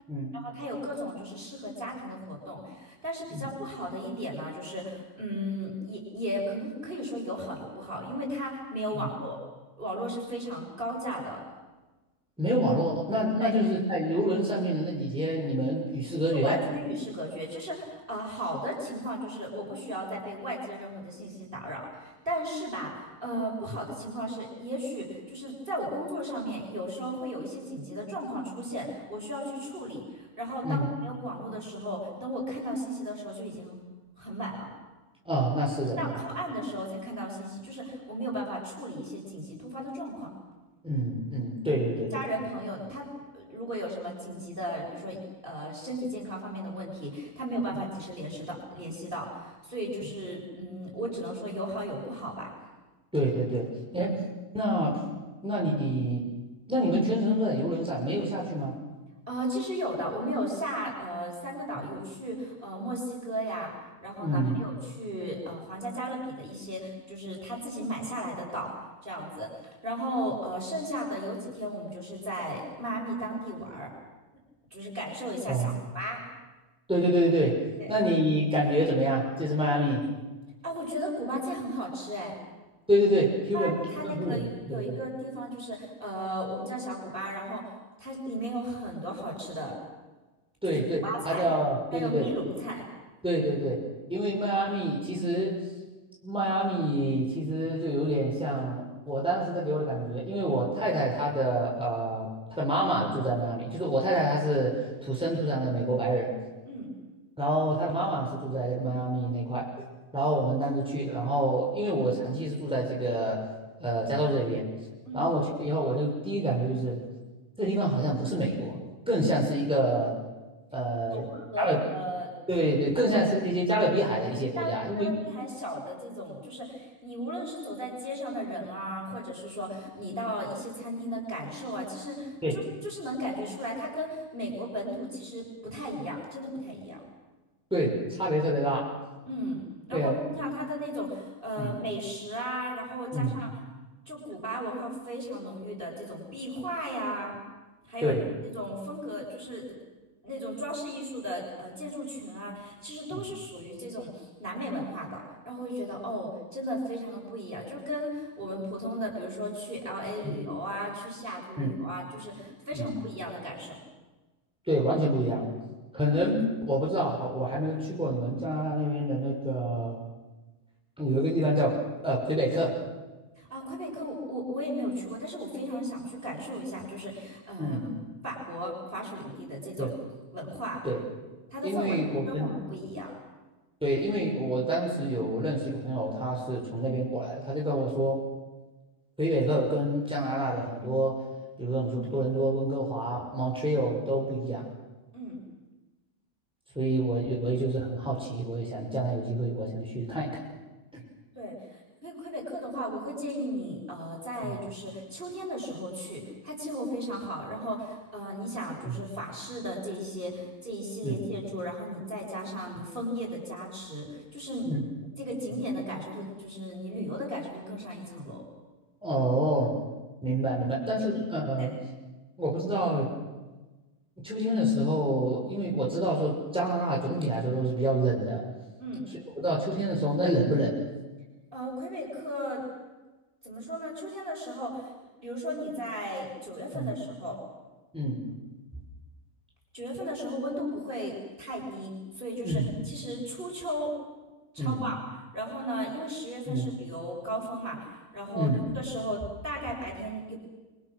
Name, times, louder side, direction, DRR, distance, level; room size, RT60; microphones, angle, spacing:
voice 1, 0.3-9.4 9.8-11.4 13.4-13.5 16.2-33.8 34.2-34.7 35.8-40.3 42.1-52.5 53.9-54.1 59.3-63.7 64.0-68.7 69.0-73.9 74.7-76.3 77.8-77.9 80.6-82.4 83.5-89.8 90.6-91.5 91.9-92.9 106.7-106.9 115.0-115.2 121.1-122.3 123.1-123.2 124.6-137.0 139.2-143.5 144.1-147.4 147.8-149.7 150.2-163.8 173.4-177.9 178.2-179.9 180.3-180.8 181.5-183.1 195.1-195.4 201.4-214.7 215.2-218.4 221.0-221.1 221.6-221.7 228.8-229.1 231.5-232.6 233.4-234.9 235.2-237.4 239.7-243.9 244.5-245.0 245.3-250.3, equal, 40° right, -2 dB, 7.2 m, -35 dB
voice 2, 12.4-16.6 30.6-30.9 35.2-36.0 40.8-42.2 53.1-54.2 54.5-55.0 55.4-56.3 56.7-58.7 61.7-61.8 64.2-64.6 75.5-75.7 76.9-77.6 77.9-80.1 82.9-85.0 90.6-92.2 93.2-93.8 94.1-95.6 96.2-102.3 102.6-106.3 107.4-109.7 110.1-113.4 113.8-114.7 115.1-117.0 117.6-120.1 120.7-121.3 121.6-121.8 122.5-125.1 132.4-132.6 137.7-138.9 139.9-140.2 141.6-141.7 143.1-143.3 148.0-148.3 153.1-153.3 160.2-160.3 161.6-161.7 162.7-162.9 164.7-165.5 165.9-170.0 171.0-172.8 177.6-177.9 179.8-179.9 180.8-181.0 181.6-182.5 183.8-188.2 189.2-191.2 191.6-194.7 196.7-200.4 200.9-201.0 204.4-204.5 208.8-208.9 211.0-211.2 214.6-214.8 219.0-219.7 220.2-221.8 222.4-223.1 224.2-228.4 229.4-230.8 236.7-236.9 237.9-238.2 242.4-242.7 244.6-244.8 246.5-246.7 248.3-248.6, right 1 dB, 5° right, -3 dB, 6.5 m, -27 dB
30.0 x 25.5 x 6.5 m, 1.2 s
omnidirectional pair, 1.4 m